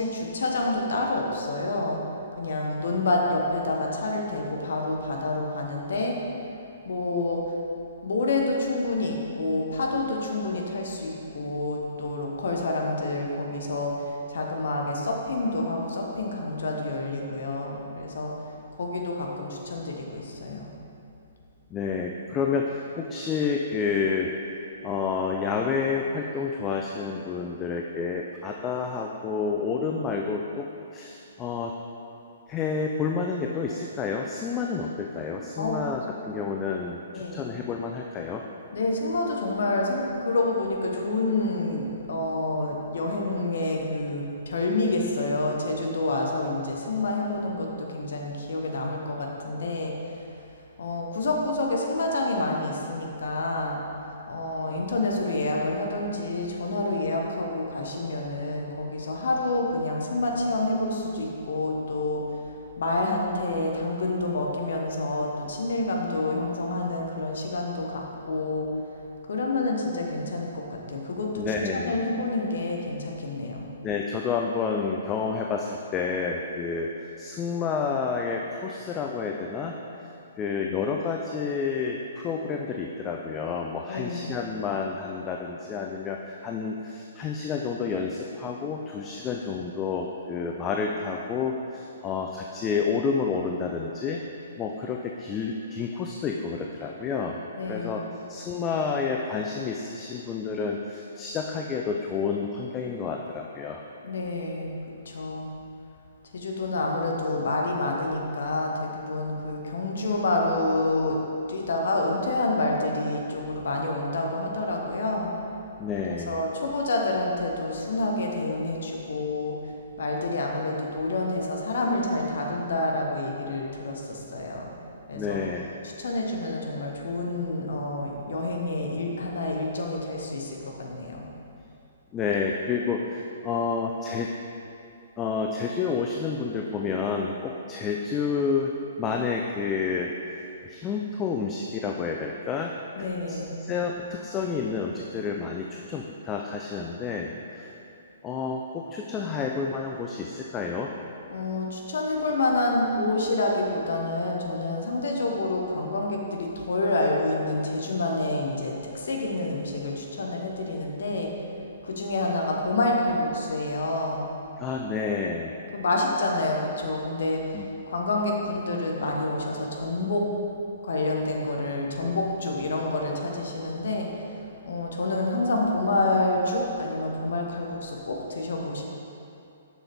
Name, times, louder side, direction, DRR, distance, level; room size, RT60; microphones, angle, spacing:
voice 1, 0.0-2.0 2.4-6.2 6.8-7.5 8.0-18.3 18.8-20.7 35.6-35.9 37.1-37.4 38.7-49.9 50.8-53.8 54.3-62.2 62.8-68.7 69.3-71.5 71.8-73.7 83.9-84.4 97.6-98.1 104.0-104.7 105.0-105.5 106.3-111.2 111.5-115.3 116.1-119.6 120.0-124.7 125.1-125.4 125.8-131.2 143.0-143.6 151.3-161.3 161.8-164.2 165.7-170.3 170.8-174.3 174.6-178.8, left 2 dB, 60° left, 0 dB, 0.9 m, -28 dB
voice 2, 21.7-24.3 24.8-30.7 30.9-31.7 32.5-38.4 71.4-72.0 73.8-80.1 80.4-94.2 94.6-97.4 97.7-98.0 98.3-103.8 115.8-116.4 125.1-125.7 132.1-134.3 135.2-140.2 140.6-143.1 143.6-147.7 148.2-150.9 164.6-165.6 167.5-167.7, left 5 dB, 20° left, 1 dB, 0.4 m, -29 dB
6.7 x 6.2 x 3.5 m, 2.7 s
figure-of-eight pair, 120°, 0 cm